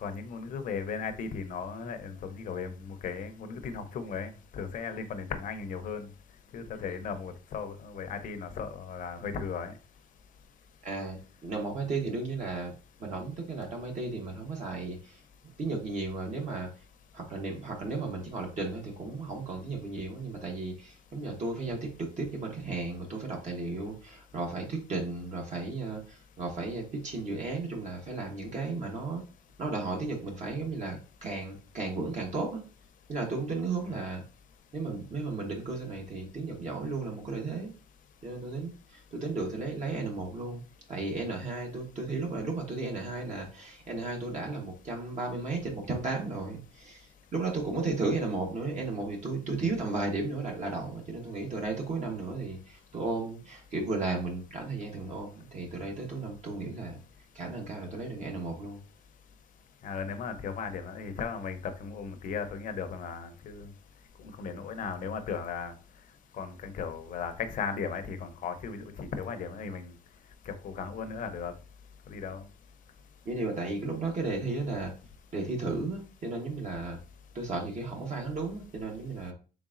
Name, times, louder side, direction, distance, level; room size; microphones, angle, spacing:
voice 1, 0.0-6.1 6.5-9.7 33.8-34.1 59.8-63.7 64.2-65.7 66.4-69.9 70.5-71.5 72.1-72.4, left 6 dB, 50° left, 0.7 m, -36 dB
voice 2, 10.8-12.7 13.0-15.2 15.6-16.7 17.1-29.2 29.6-32.6 33.1-34.2 34.7-37.7 38.2-40.6 40.9-57.0 57.3-58.8 73.2-74.9 75.3-77.0 77.3-79.3, right 3 dB, 45° right, 1.1 m, -34 dB
4.0 x 3.4 x 2.5 m
cardioid pair, 110°, 17 cm